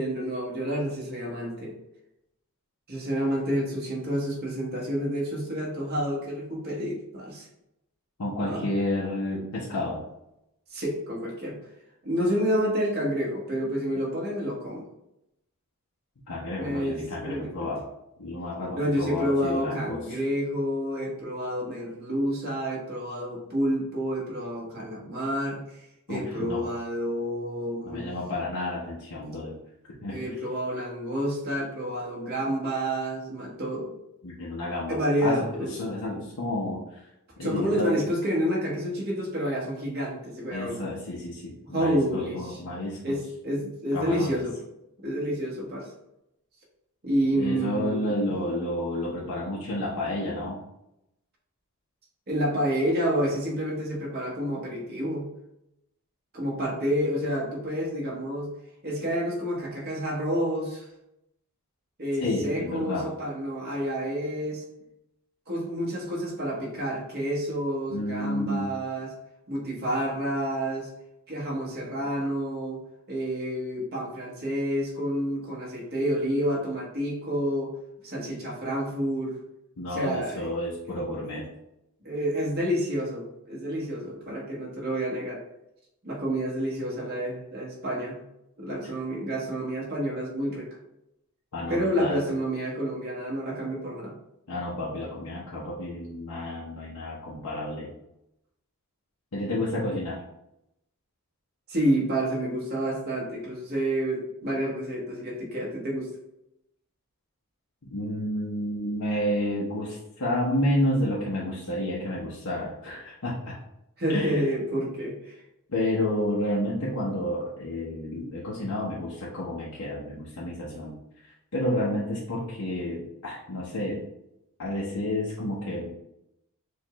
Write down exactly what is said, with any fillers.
No, yo la verdad sí soy amante. Yo soy amante del sushi en todas sus presentaciones. De hecho, estoy antojado que recupere ir, parce. con Ah, cualquier pescado. sí, con cualquiera. No soy muy amante del cangrejo, pero pues si me lo ponen, me lo como. Cangrejo, no, yo ni Es cangrejo he probado. independiente. Lo más raro que he No, yo sí he probado ha sido probado langos. cangrejo, he probado merluza, he probado pulpo, he probado calamar, he Uf, no, probado, no me llama para nada la atención, brother. he probado langosta, he probado gambas, mato, Es una hay gamba. Ah, variedad. eso, Ush, eso, eso es como. son como eh, los lo- mariscos que venden acá que son chiquitos, pero allá son gigantes, weón. eso, sí, sí, sí. Mariscos, Holy, bro, sh- es, mariscos. es, es delicioso, Camarones. es delicioso, parce. Y Eso lo, mm, lo, lo, lo preparan mucho en la paella, ¿no? en la paella o a veces simplemente se prepara como aperitivo. Como parte, o sea, tú puedes, digamos, es que allá no es como acá, que acá es arroz, es Sí, es seco, verdad. sopa, no, allá es cos- muchas cosas para picar, quesos, Mm, gambas, butifarras, que jamón serrano, eh, pan francés con, con aceite de oliva, tomatico, salchicha Frankfurt, o no, sea, eso es puro gourmet. eh, es delicioso, es delicioso, para que no te lo voy a negar. La comida es deliciosa, la de, la de España. La gastronomía, gastronomía española es muy rica. Ah, no, Pero la la, gastronomía colombiana no la cambio por nada. ah, no, papi, la comida acá, papi, nada, no hay nada comparable. ¿A ti te gusta cocinar? Sí, parce, me gusta bastante. Incluso sé varias recetas. ¿Y a ti qué? ¿A ti te gusta? Mm, me gusta menos de lo que me gustaría que me gustara. ¿Por qué? Pero realmente cuando eh, he cocinado me gusta cómo me queda, me gusta mi sazón. Pero realmente es porque, ah, no sé, a veces como que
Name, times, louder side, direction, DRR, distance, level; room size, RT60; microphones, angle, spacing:
voice 1, 0.0-1.7 2.9-7.5 8.4-8.6 10.7-11.6 12.0-14.8 16.6-17.7 18.8-25.6 26.1-28.1 30.1-33.9 34.9-35.7 37.4-40.8 41.7-42.6 43.0-44.6 45.0-45.9 47.0-48.1 52.3-55.3 56.3-58.5 58.8-60.8 62.0-64.6 65.5-69.1 69.5-70.9 71.3-72.8 73.1-77.7 78.0-79.4 79.9-80.5 80.9-81.0 82.0-85.4 86.0-88.2 88.6-90.7 91.7-94.1 101.7-106.1 114.0-115.4, equal, 45° right, -4 dB, 1.6 m, -29 dB
voice 2, 8.2-10.0 16.3-17.8 18.2-20.2 26.1-26.7 27.9-29.5 30.0-30.2 34.2-37.1 37.4-38.0 40.5-43.2 43.9-44.4 47.3-50.6 62.2-63.1 67.9-68.8 79.8-81.4 91.5-92.2 94.5-97.9 99.3-100.2 107.9-113.5 114.1-114.4 115.7-121.0 121.5-124.0 124.6-125.9, left 1 dB, 85° left, -6 dB, 0.9 m, -30 dB
6.4 x 2.5 x 3.1 m, 0.85 s
head